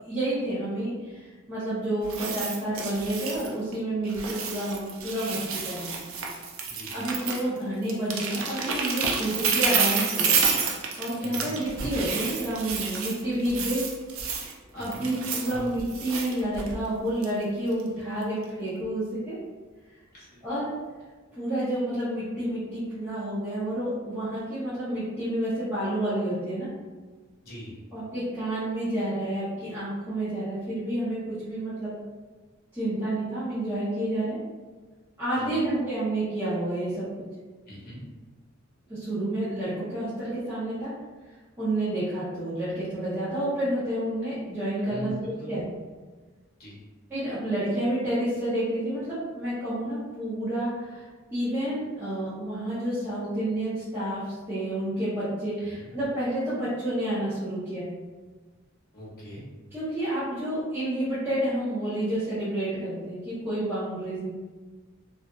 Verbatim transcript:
यही थे हम भी, मतलब जो पचास साठ बने थे और उसी में मिलकर पूरा पूरा मस्ती कर रहे थे। अभी तो गाने बजे और मिट्टी है मिट्टी भीग गई। अभी पूरा मिट्टी में लड़का वो लड़की उठा के फेंको उसे, और पूरा जो मतलब मिट्टी मिट्टी पूरा हो गया। और वहाँ की मतलब मिट्टी भी वैसे बालू वाली होती है ना, जी। वो आपके कान में जा रहा है, आपकी आंखों में जा रहा है, फिर भी हमें कुछ भी मतलब चिंता नहीं था, हम इंजॉय किए जा रहे हैं। आधे घंटे हमने किया होगा ये सब कुछ। हुँ, हुँ। तो शुरू में लड़कों के हॉस्टल के सामने था, उनने देखा तो लड़के थोड़ा ज़्यादा ओपन होते हैं, उनने ज्वाइन करना हुँ, शुरू बिल्कुल। किया। जी। फिर अब लड़कियां भी टेरिस से देख रही थी, मतलब मैं कहूँ ना पूरा इवन वहाँ जो साउथ इंडियन स्टाफ्स थे उनके बच्चे, हुँ, हुँ। मतलब पहले तो बच्चों ने आना शुरू किया। ओके। क्योंकि आप जो इनहिबिटेड हम होली जो सेलिब्रेट करते हैं कि कोई बाउंड्रीज नहीं,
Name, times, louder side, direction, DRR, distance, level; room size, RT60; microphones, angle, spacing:
voice 1, 0.0-6.0 6.9-10.3 11.0-13.8 14.7-19.4 20.4-20.7 21.3-26.7 27.9-31.9 32.7-34.4 35.2-37.1 38.9-40.9 41.6-45.6 47.1-57.9 59.7-64.3, right 1 dB, 10° right, -14 dB, 0.8 m, -29 dB
sound 1, 2.0-3.8 4.0-7.6 7.8-14.5 14.8-16.8 17.2-17.4 17.8-17.9, right 5 dB, 80° right, 0.4 m, -30 dB
voice 2, 11.2-11.5 14.7-15.0 15.4-15.7 20.1-20.4 27.4-27.8 35.3-35.6 37.7-38.0 44.9-45.5 46.6-46.8 55.6-55.9 58.9-59.4, equal, 50° left, -6 dB, 0.9 m, -42 dB
2.5 x 2.4 x 2.3 m, 1.3 s
head